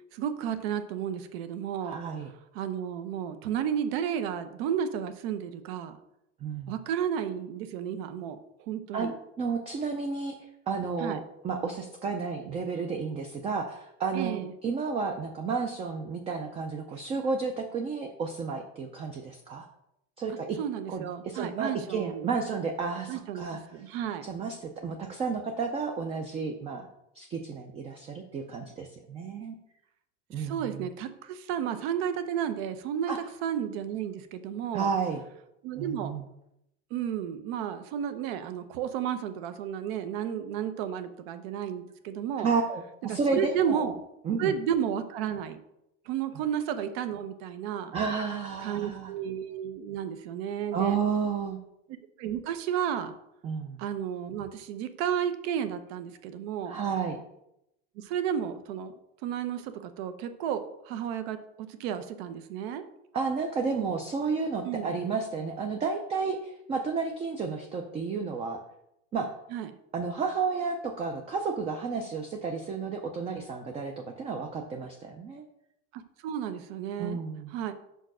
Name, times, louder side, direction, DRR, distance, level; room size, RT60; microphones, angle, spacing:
voice 1, 0.1-2.0 2.5-5.9 6.7-9.1 11.0-11.2 14.1-14.5 20.6-22.3 23.1-24.2 30.4-34.9 35.6-36.1 36.9-42.5 43.1-44.0 44.4-45.6 46.1-47.9 48.6-51.0 52.2-53.1 53.8-56.8 58.0-58.9 59.2-62.8 64.6-64.9 69.5-69.7 75.9-77.2 77.5-77.7, right 9 dB, 70° right, 10 dB, 0.8 m, -32 dB
voice 2, 1.8-2.3 6.4-6.7 8.9-10.4 10.7-19.7 20.2-20.6 20.9-23.6 23.9-24.0 24.2-26.9 27.1-29.6 30.3-30.9 33.1-33.2 34.7-35.2 35.8-36.3 42.4-43.9 44.2-44.5 47.9-49.1 50.7-51.6 53.4-53.8 56.7-57.2 63.1-68.6 69.1-69.3 69.9-75.4 77.0-77.5, right 5 dB, 20° right, 4 dB, 0.4 m, -32 dB
5.5 x 4.6 x 6.0 m, 0.82 s
cardioid pair, 165°, 31 cm